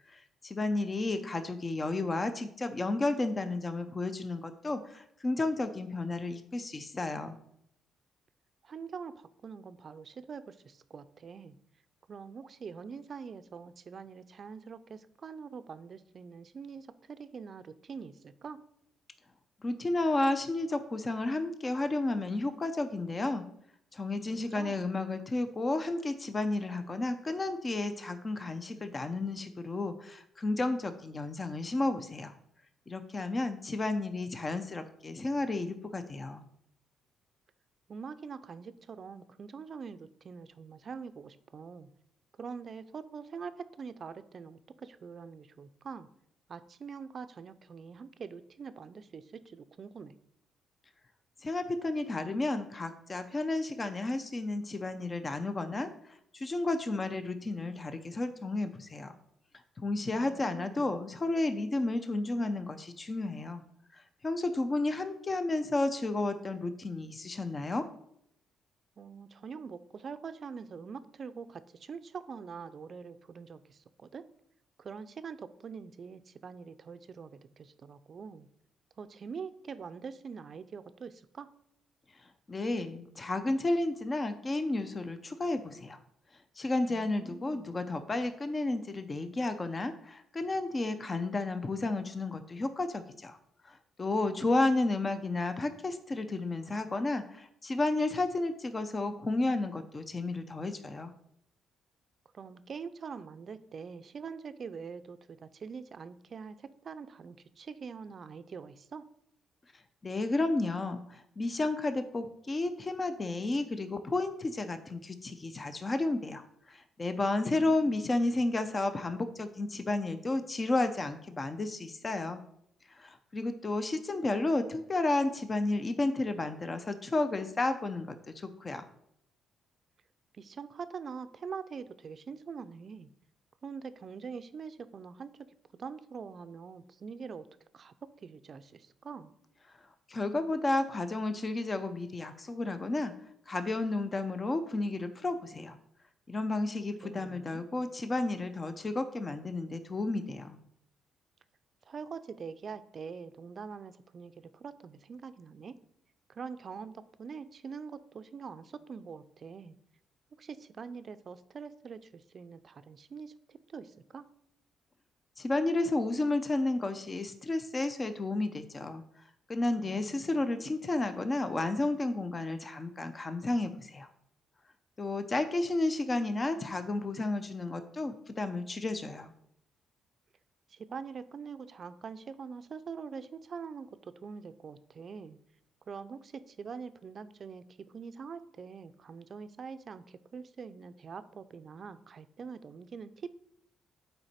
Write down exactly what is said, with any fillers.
집안일이 가족의 여유와 직접 연결된다는 점을 보여주는 것도 긍정적인 변화를 이끌 수 있어요. 환경을 바꾸는 건 바로 시도해 볼 수 있을 것 같아. 그럼 혹시 연인 사이에서 집안일을 자연스럽게 습관으로 만들 수 있는 심리적 트릭이나 루틴이 있을까? 루틴화와 심리적 보상을 함께 활용하면 효과적인데요. 정해진 시간에 진짜? 음악을 틀고 함께 집안일을 하거나 끝난 뒤에 작은 간식을 나누는 식으로 긍정적인 연상을 심어보세요. 이렇게 하면 집안일이 자연스럽게 생활의 일부가 돼요. 음악이나 간식처럼 긍정적인 루틴을 정말 사용해 보고 싶어. 그런데 서로 생활 패턴이 다를 때는 어떻게 조율하는 게 좋을까? 아침형과 저녁형이 함께 루틴을 만들 수 있을지도 궁금해. 생활 패턴이 다르면 각자 편한 시간에 할 수 있는 집안일을 나누거나 주중과 주말의 루틴을 다르게 설정해 보세요. 동시에 하지 않아도 서로의 리듬을 존중하는 것이 중요해요. 평소 두 분이 함께 하면서 즐거웠던 루틴이 있으셨나요? 어, 저녁 먹고 설거지하면서 음악 틀고 같이 춤추거나 노래를 부른 적이 있었거든? 그런 시간 덕분인지 집안일이 덜 지루하게 느껴지더라고. 더 재미있게 만들 수 있는 아이디어가 또 있을까? 네, 작은 챌린지나 게임 요소를 추가해 보세요. 시간 제한을 두고 누가 더 빨리 끝내는지를 내기하거나 끝난 뒤에 간단한 보상을 주는 것도 효과적이죠. 또 좋아하는 음악이나 팟캐스트를 들으면서 하거나 집안일 사진을 찍어서 공유하는 것도 재미를 더해줘요. 그럼 게임처럼 만들 때 시간 제기 외에도 둘 다 질리지 않게 할 색다른 다른 규칙이나 아이디어가 있어? 네, 그럼요. 미션 카드 뽑기, 테마 데이, 그리고 포인트제 같은 규칙이 자주 활용돼요. 매번 새로운 미션이 생겨서 반복적인 집안일도 지루하지 않게 만들 수 있어요. 그리고 또 시즌별로 특별한 집안일 이벤트를 만들어서 추억을 쌓아보는 것도 좋고요. 미션 카드나 테마데이도 되게 신선하네. 그런데 경쟁이 심해지거나 한쪽이 부담스러워하면 분위기를 어떻게 가볍게 유지할 수 있을까? 결과보다 과정을 즐기자고 미리 약속을 하거나 가벼운 농담으로 분위기를 풀어보세요. 이런 방식이 부담을 그래. 덜고 집안일을 더 즐겁게 만드는 데 도움이 돼요. 설거지 내기할 때 농담하면서 분위기를 풀었던 게 생각이 나네. 그런 경험 덕분에 지는 것도 신경 안 썼던 것 같아. 혹시 집안일에서 스트레스를 줄 수 있는 다른 심리적 팁도 있을까? 집안일에서 웃음을 찾는 것이 스트레스 해소에 도움이 되죠. 끝난 뒤에 스스로를 칭찬하거나 완성된 공간을 잠깐 감상해 보세요. 또 짧게 쉬는 시간이나 작은 보상을 주는 것도 부담을 줄여줘요. 집안일을 끝내고 잠깐 쉬거나 스스로를 칭찬하는 것도 도움이 될 것 같아. 그럼 혹시 집안일 분담 중에 기분이 상할 때 감정이 쌓이지 않게 풀 수 있는 대화법이나 갈등을 넘기는 팁?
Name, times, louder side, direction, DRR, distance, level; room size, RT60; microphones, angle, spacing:
voice 1, 0.1-7.4 19.6-23.4 23.9-32.3 32.9-36.4 51.4-59.2 59.8-63.6 63.9-67.8 82.5-86.0 86.6-93.4 93.6-101.1 110.0-116.4 116.7-122.4 122.9-128.8 140.1-143.1 143.5-145.8 146.3-150.6 165.4-169.0 169.5-174.1 175.0-179.3, left 2 dB, 30° left, 9 dB, 0.6 m, -32 dB
voice 2, 8.6-11.6 12.1-18.6 24.3-24.9 37.9-41.9 42.4-46.1 46.5-50.2 60.1-60.9 69.0-74.2 74.8-78.5 79.0-81.5 86.9-87.8 102.3-109.0 117.5-117.9 130.3-133.1 133.6-135.5 135.8-137.5 137.7-139.3 147.0-147.6 151.9-155.8 156.3-159.8 160.4-164.3 169.8-170.5 180.7-185.4 185.9-193.3, right 6 dB, 50° right, 12 dB, 0.5 m, -44 dB
7.9 x 4.4 x 4.3 m, 0.74 s
cardioid pair, 90°, 0 cm